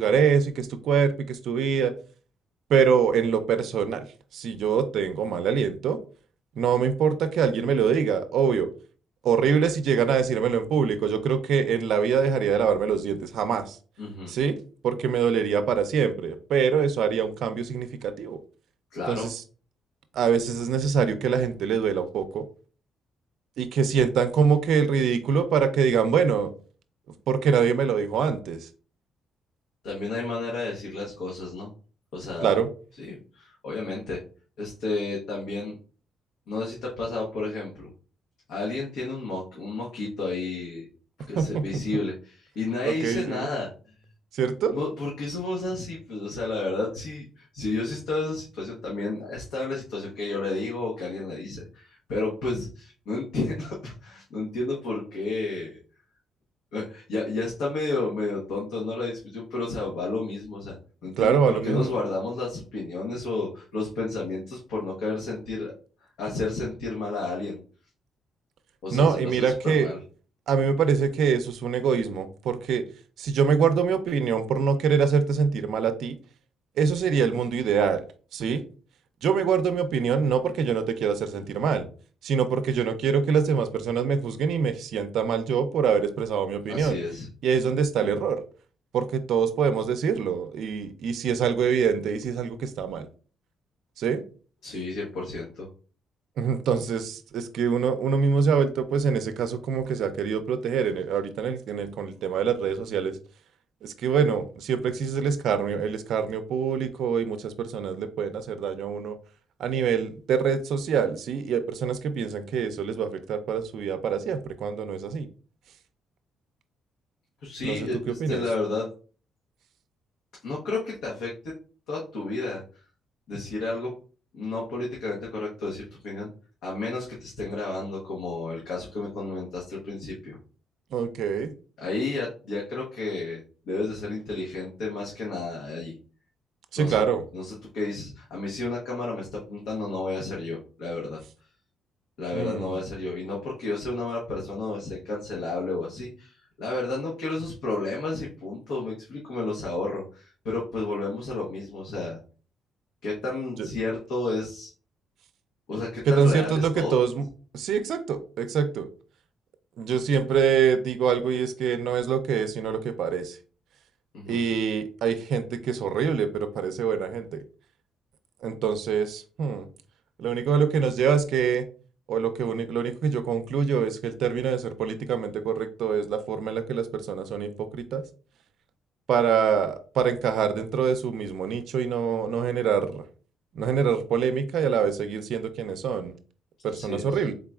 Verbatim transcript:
jugar eso y que es tu cuerpo y que es tu vida. Pero en lo personal, si yo tengo mal aliento, no me importa que alguien me lo diga, obvio. Horrible si llegan a decírmelo en público. Yo creo que en la vida dejaría de lavarme los dientes, jamás, Ujú. ¿sí? Porque me dolería para siempre, pero eso haría un cambio significativo. Claro. Entonces, a veces es necesario que la gente le duela un poco y que sientan como que el ridículo para que digan, bueno, porque nadie me lo dijo antes. También hay manera de decir las cosas, ¿no? O sea, Claro, sí, obviamente. Este, también, no sé si te ha pasado, por ejemplo, alguien tiene un mo- un moquito ahí que es visible y nadie ok, dice sí. nada. ¿Cierto? No, ¿por qué somos así? Pues, o sea, la verdad, sí, si yo sí estaba en esa situación, también he estado en la situación que yo le digo o que alguien le dice, pero pues, no entiendo, no entiendo por qué. Eh, Ya, ya está medio, medio tonto, ¿no? La discusión, pero, o sea, va lo mismo, o sea, no entiendo Claro, a por lo qué nos mismo. guardamos las opiniones o los pensamientos por no querer sentir, hacer sentir mal a alguien. O sea, No, se y me hace mira súper que mal. a mí me parece que eso es un egoísmo, porque si yo me guardo mi opinión por no querer hacerte sentir mal a ti, eso sería el mundo ideal, ¿sí? Yo me guardo mi opinión no porque yo no te quiera hacer sentir mal, sino porque yo no quiero que las demás personas me juzguen y me sienta mal yo por haber expresado mi Así opinión. es. Y ahí es donde está el error, porque todos podemos decirlo, y, y si es algo evidente y si es algo que está mal, ¿sí? Sí, cien por ciento. Entonces, es que uno, uno mismo se ha vuelto, pues en ese caso, como que se ha querido proteger. En el- ahorita en el- en el- con el tema de las redes sociales, es que, bueno, siempre existe el escarnio, el escarnio público y muchas personas le pueden hacer daño a uno a nivel de red social, ¿sí? Y hay personas que piensan que eso les va a afectar para su vida para siempre, cuando no es así. Pues No sí, sé, ¿tú e- qué este, la opinas? verdad, no creo que te afecte toda tu vida decir algo no políticamente correcto, decir tu opinión, a menos que te estén grabando, como el caso que me comentaste al principio. Ok, Ahí ya, ya creo que debes de ser inteligente más que nada ahí. sí, No sé, claro. no sé tú qué dices. A mí si una cámara me está apuntando no voy a ser yo, la verdad. La verdad no voy a Mm, ser yo. Y no porque yo sea una mala persona o sea cancelable o así. La verdad no quiero esos problemas y punto. Me explico, me los ahorro. Pero pues volvemos a lo mismo. O sea, ¿qué tan yo- cierto es? O sea, ¿qué ¿Qué tan tan cierto real es lo es que todo? todos... Pues? Sí, exacto, exacto. Yo siempre digo algo y es que no es lo que es, sino lo que parece. Ujú. Y hay gente que es horrible, pero parece buena gente. Entonces, hmm, lo único de lo que nos lleva es que, o lo que uni- lo único que yo concluyo es que el término de ser políticamente correcto es la forma en la que las personas son hipócritas para, para encajar dentro de su mismo nicho y no, no generar, no generar polémica y a la vez seguir siendo quienes son. Así Personas es. horribles.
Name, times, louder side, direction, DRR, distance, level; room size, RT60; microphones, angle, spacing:
voice 1, 0.0-1.9 2.7-4.1 4.3-6.0 6.6-8.7 9.2-13.8 14.3-14.6 14.8-18.4 19.1-19.4 20.1-22.5 23.6-26.5 27.3-28.7 32.4-32.7 41.4-41.6 42.9-43.5 44.3-44.7 61.2-61.9 68.9-69.9 70.5-72.9 73.2-76.2 76.8-78.0 78.3-78.6 79.2-81.9 82.2-87.0 87.4-88.4 88.9-93.1 94.0-94.2 96.4-103.2 103.8-109.2 109.6-115.3 117.6-118.4 130.9-131.5 136.7-137.2 142.3-142.8 153.6-153.7 156.1-157.3 157.5-158.9 159.8-163.4 164.3-167.4 168.4-169.7 170.2-171.7 172.1-178.0 179.1-183.0 183.6-186.1 186.6-187.3, right 6 dB, 75° right, 9 dB, 0.4 m, -25 dB
voice 2, 14.0-14.3 18.9-19.3 29.8-31.7 32.1-32.5 33.0-34.2 34.6-35.7 36.5-37.9 38.5-40.9 41.3-43.7 44.7-55.8 56.7-60.8 61.0-65.7 66.0-67.6 68.8-70.0 86.7-87.3 94.6-95.7 117.4-118.9 120.4-121.5 121.9-122.8 123.3-123.9 124.3-126.3 126.6-130.4 131.8-135.9 136.8-137.0 137.3-141.2 142.2-152.2 153.0-154.7 155.7-157.0 164.1-164.4 186.6-187.2, left 3 dB, 85° left, -3 dB, 1.1 m, -31 dB
4.0 x 3.7 x 2.3 m, 0.38 s
cardioid pair, 90°, 0 cm